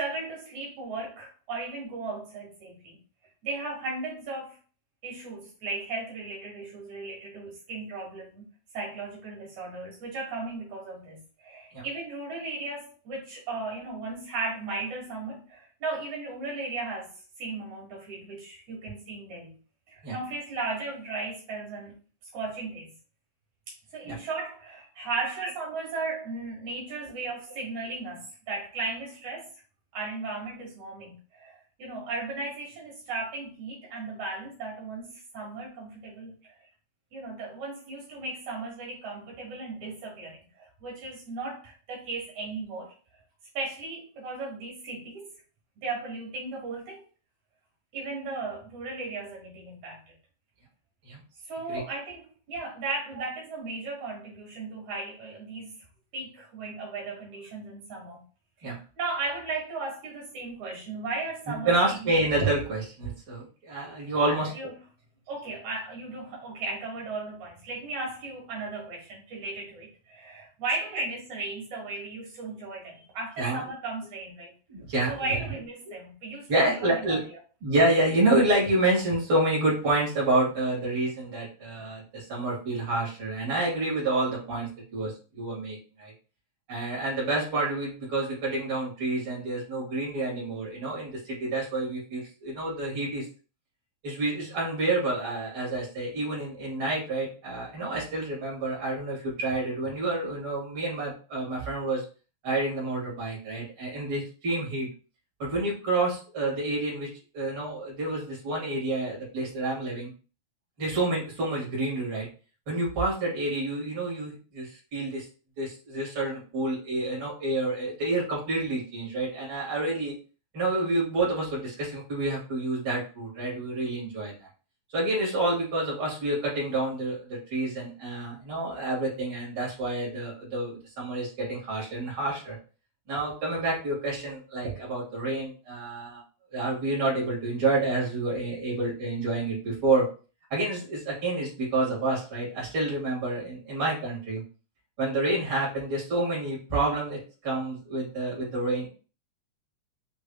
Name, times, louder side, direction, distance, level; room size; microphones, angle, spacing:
voice 1, 0.0-3.0 3.4-4.6 5.0-8.4 8.7-19.5 19.9-21.9 22.3-22.9 23.7-29.5 29.9-36.5 37.1-42.9 43.5-45.3 45.8-47.0 47.9-50.2 51.5-55.8 56.1-58.3 58.6-62.1 64.3-64.7 65.3-74.5 75.1-77.4, right 3 dB, 70° right, 2.7 m, -36 dB
voice 2, 61.5-64.5 70.9-71.1 73.4-73.7 74.7-75.6 75.9-76.0 76.5-77.2 77.6-86.1 86.7-93.2 94.0-102.0 102.4-104.9 105.4-107.1 107.3-110.1 110.8-112.3 112.7-115.3 115.6-120.1 120.5-124.3 124.9-132.6 133.1-136.2 136.5-140.0 140.5-144.4 145.0-148.9, right 2 dB, 40° right, 2.2 m, -28 dB
6.2 x 3.2 x 2.3 m
omnidirectional pair, 3.5 m